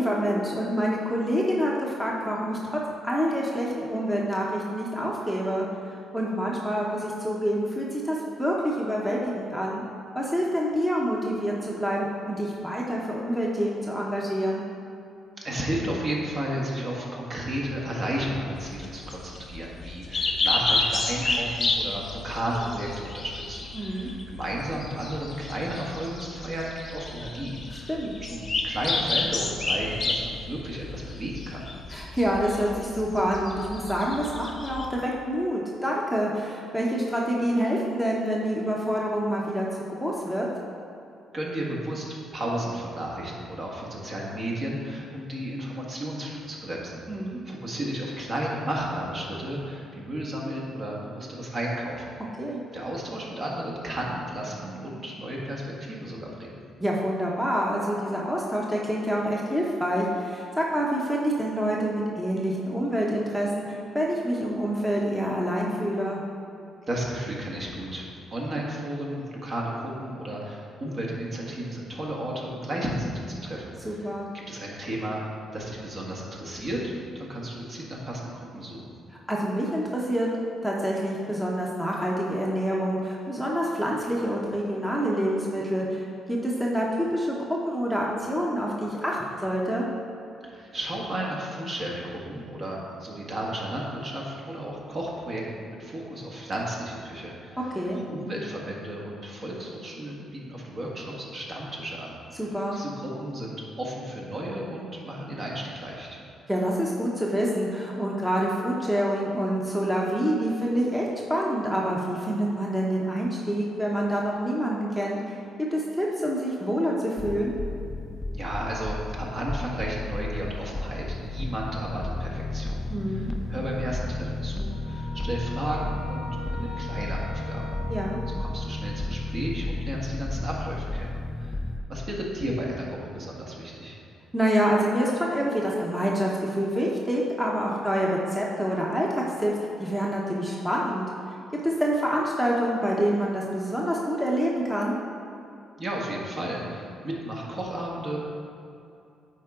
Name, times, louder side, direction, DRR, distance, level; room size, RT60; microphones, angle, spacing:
voice 1, 0.0-2.6 3.0-5.7 6.1-9.8 10.1-14.6 23.7-24.1 27.7-28.1 31.9-39.7 40.0-40.5 47.1-47.4 52.4-52.6 56.8-66.2 73.8-74.3 79.3-80.3 80.6-87.4 87.7-89.9 97.7-98.0 102.4-102.8 106.5-115.4 115.7-117.5 122.9-123.3 127.9-128.2 134.3-139.5 139.8-141.1 141.5-144.9, equal, 5° right, -4 dB, 0.9 m, -27 dB
voice 2, 15.4-27.9 28.2-31.6 41.3-47.1 47.4-52.1 52.7-56.5 66.9-68.0 68.3-74.1 74.3-75.2 75.5-78.8 90.4-102.2 102.7-106.2 118.3-127.8 128.3-131.6 131.9-134.0 145.8-148.2, right 1 dB, 40° right, -3 dB, 1.6 m, -33 dB
sound 1, 18.6-34.9, left 3 dB, 40° left, 0.8 m, -30 dB
sound 2, 117.2-131.8, left 2 dB, 20° left, 0.4 m, -33 dB
sound 3, 124.7-129.1, equal, 75° right, 1.4 m, -42 dB
9.2 x 4.7 x 3.7 m, 2.6 s
cardioid pair, 90°, 0 cm